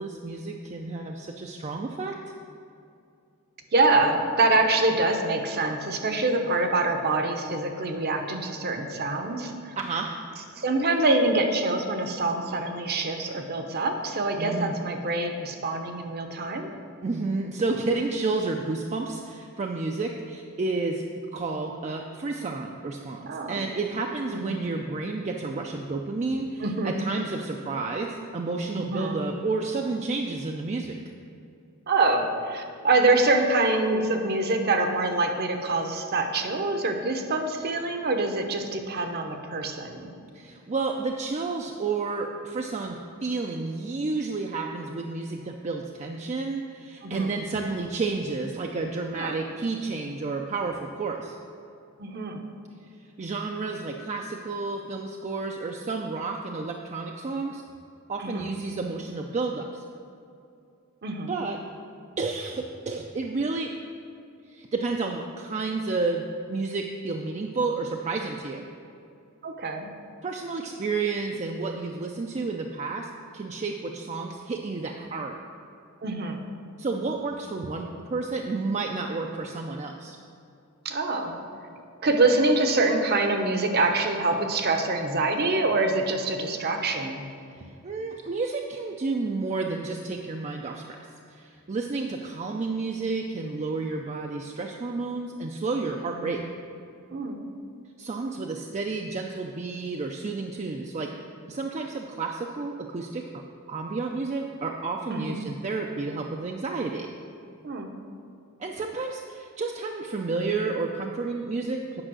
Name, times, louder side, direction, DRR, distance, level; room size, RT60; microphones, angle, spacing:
voice 1, 0.0-2.1 9.8-10.1 14.4-14.8 17.0-21.0 21.3-31.0 40.3-51.3 53.2-57.6 58.1-59.8 61.3-61.6 62.1-63.7 64.5-68.6 70.2-75.4 76.8-80.2 87.5-91.0 91.3-96.4 98.0-101.1 101.5-103.2 103.7-107.1 108.6-112.0, right 3 dB, 35° right, 2 dB, 0.4 m, -31 dB
voice 2, 3.7-9.7 10.6-16.7 23.3-23.6 24.3-24.7 26.6-26.9 28.8-29.2 31.9-40.1 47.0-47.4 49.1-49.4 52.0-52.4 58.2-58.5 61.0-61.3 69.4-69.9 76.0-76.4 80.8-81.4 82.0-87.2 96.2-96.5 97.1-97.4 105.1-105.5 107.6-107.9, right 2 dB, 50° right, 5 dB, 0.8 m, -25 dB
8.8 x 5.4 x 6.2 m, 2.5 s
head